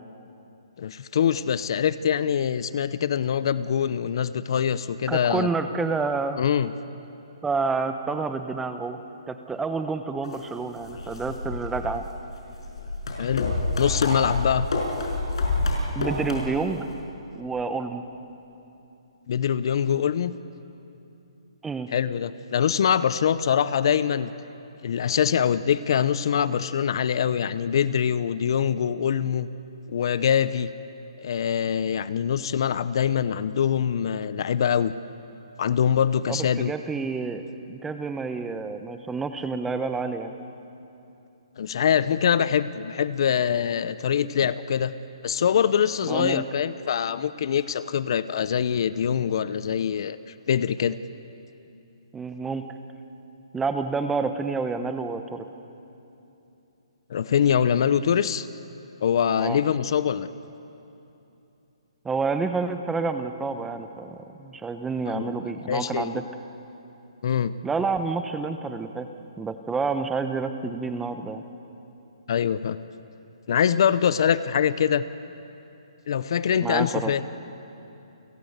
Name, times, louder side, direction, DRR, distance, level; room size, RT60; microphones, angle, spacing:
voice 1, 0.8-5.5 6.4-6.7 13.2-14.7 19.3-20.3 21.9-24.3 24.8-29.5 29.9-30.7 31.2-34.9 35.6-36.7 41.6-44.9 45.2-50.2 50.5-51.0 57.1-58.5 59.0-60.3 65.1-65.3 65.7-66.2 67.2-67.5 72.3-72.8 73.5-75.0 76.1-77.2, left 8 dB, 50° left, 15 dB, 0.7 m, -24 dB
voice 2, 5.1-6.4 7.4-9.0 9.3-12.1 15.9-16.9 17.3-18.0 21.6-21.9 36.3-40.3 46.1-46.4 52.1-52.7 53.5-55.5 59.4-59.6 62.0-66.2 67.6-69.1 69.4-71.4 76.6-77.1, right 4 dB, 5° right, 8 dB, 1.0 m, -29 dB
sound 1, 10.2-10.4 10.8-16.7, left 2 dB, 70° left, 5.7 m, -28 dB
29.0 x 16.5 x 8.1 m, 2.9 s
hypercardioid pair, 155°, 3 cm